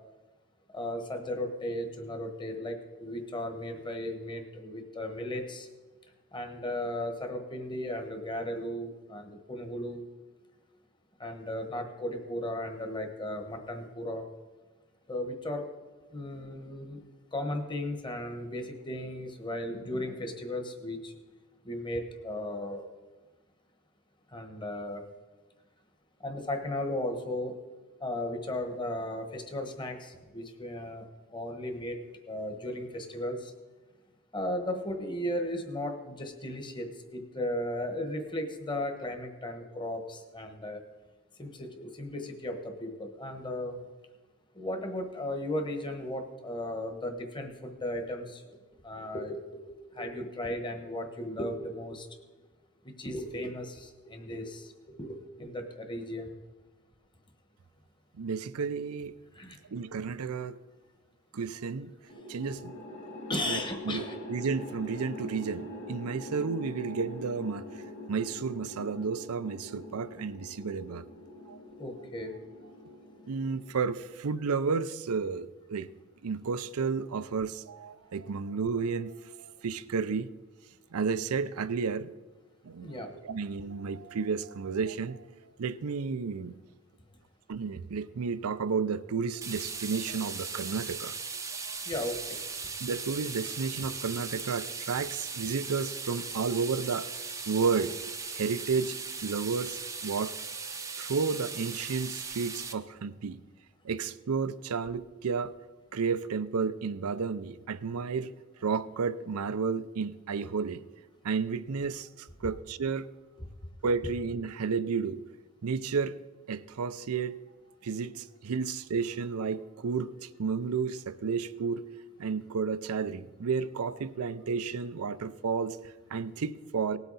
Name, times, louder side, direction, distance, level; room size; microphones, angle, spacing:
voice 1, 0.7-5.7 6.3-10.0 11.2-14.2 15.1-15.6 16.1-17.0 17.3-21.1 21.6-22.8 24.3-25.0 26.2-27.5 28.0-31.0 31.3-32.0 32.3-33.5 34.3-40.8 41.4-43.8 44.5-48.4 48.8-49.4 49.9-52.1 53.0-54.7 55.0-56.3 59.3-59.6 63.3-64.2 71.8-72.3 82.8-83.1 91.9-92.2 113.4-113.5, left 1 dB, 20° left, 1.3 m, -35 dB
voice 2, 58.1-59.2 59.7-60.6 61.3-61.9 62.3-62.8 63.5-63.6 63.9-64.0 64.3-67.8 68.1-71.0 71.5-71.6 73.3-75.9 76.2-80.3 80.9-82.1 82.6-85.3 85.6-86.6 87.5-91.1 91.7-91.8 92.8-97.1 97.4-103.4 103.8-105.5 105.9-108.3 108.6-110.8 111.2-113.1 113.8-115.2 115.6-116.2 116.5-117.4 117.8-121.8 122.2-127.0, right 5 dB, 80° right, 0.5 m, -32 dB
sound 1, 62.1-74.4, left 1 dB, 55° left, 3.0 m, -44 dB
sound 2, 89.4-102.7, right 5 dB, 15° right, 0.6 m, -38 dB
18.5 x 8.0 x 4.1 m
head